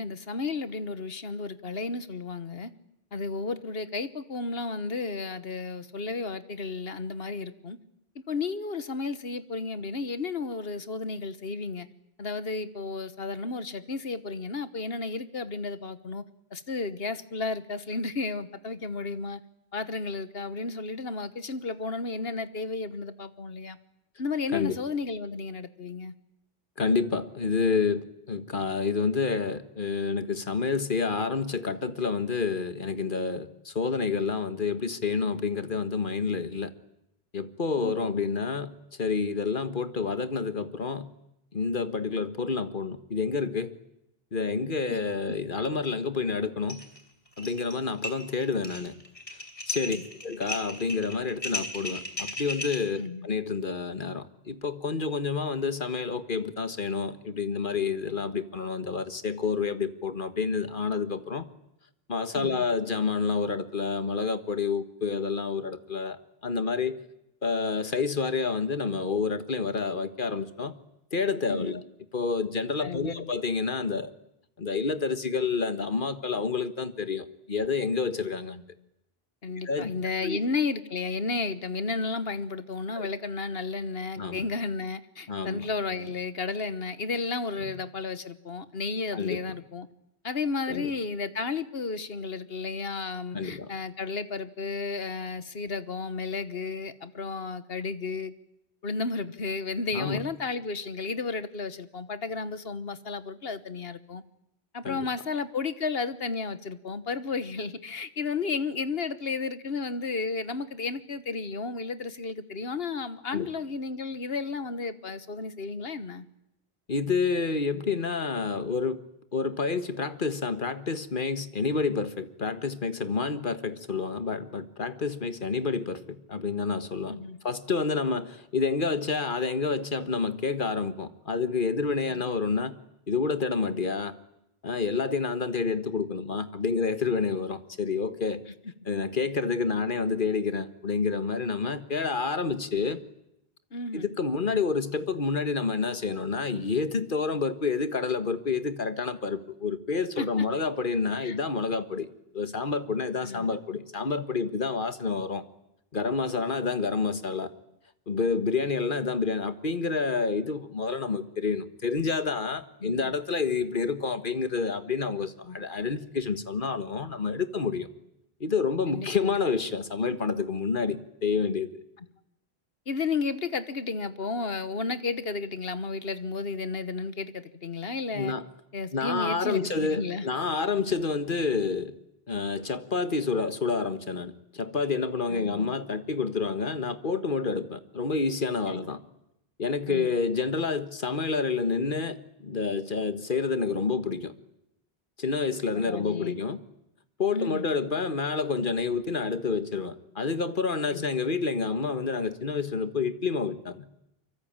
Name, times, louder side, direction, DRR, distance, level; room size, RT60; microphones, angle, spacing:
voice 1, 0.0-2.7 3.1-7.8 8.3-11.9 12.2-16.2 16.5-19.4 19.7-23.8 24.2-26.1 37.8-38.2 44.9-45.0 49.9-50.0 53.0-53.3 62.3-62.6 71.5-71.8 72.8-73.3 79.4-89.9 90.2-98.3 98.8-104.2 104.7-116.3 127.1-127.4 132.1-132.3 143.7-144.1 150.2-150.3 151.2-151.4 153.2-153.5 162.8-163.1 168.9-169.4 172.0-172.1 172.9-178.3 178.7-180.3 185.3-185.7 188.7-188.8 189.9-190.1 195.9-196.4 197.3-197.7 200.9-201.0, left 4 dB, 70° left, 13 dB, 1.6 m, -33 dB
voice 2, 26.8-36.7 37.3-38.7 39.0-41.1 41.5-43.7 44.3-46.8 47.4-49.0 49.7-50.0 50.2-61.4 62.1-66.9 67.4-70.7 71.1-71.8 72.1-74.1 74.6-78.6 79.6-79.9 80.2-80.4 82.9-83.1 84.2-84.4 85.3-85.7 85.9-86.1 87.6-87.7 89.1-89.4 90.7-90.9 93.3-93.7 99.9-100.2 104.8-105.1 113.3-113.5 116.9-119.0 119.3-127.2 127.4-132.7 133.1-134.1 134.6-138.4 138.8-143.0 143.9-152.1 152.3-155.4 155.9-157.5 158.1-167.9 168.4-171.8 178.1-178.5 178.9-181.9 182.3-189.0 189.6-194.3 195.2-196.6 197.2-203.8, left 5 dB, 55° left, 11 dB, 1.7 m, -29 dB
sound 1, 46.7-47.0 47.3-47.7 48.0-52.8, left 2 dB, 35° left, 4.6 m, -35 dB
24.5 x 23.5 x 8.9 m, 0.82 s
omnidirectional pair, 1.0 m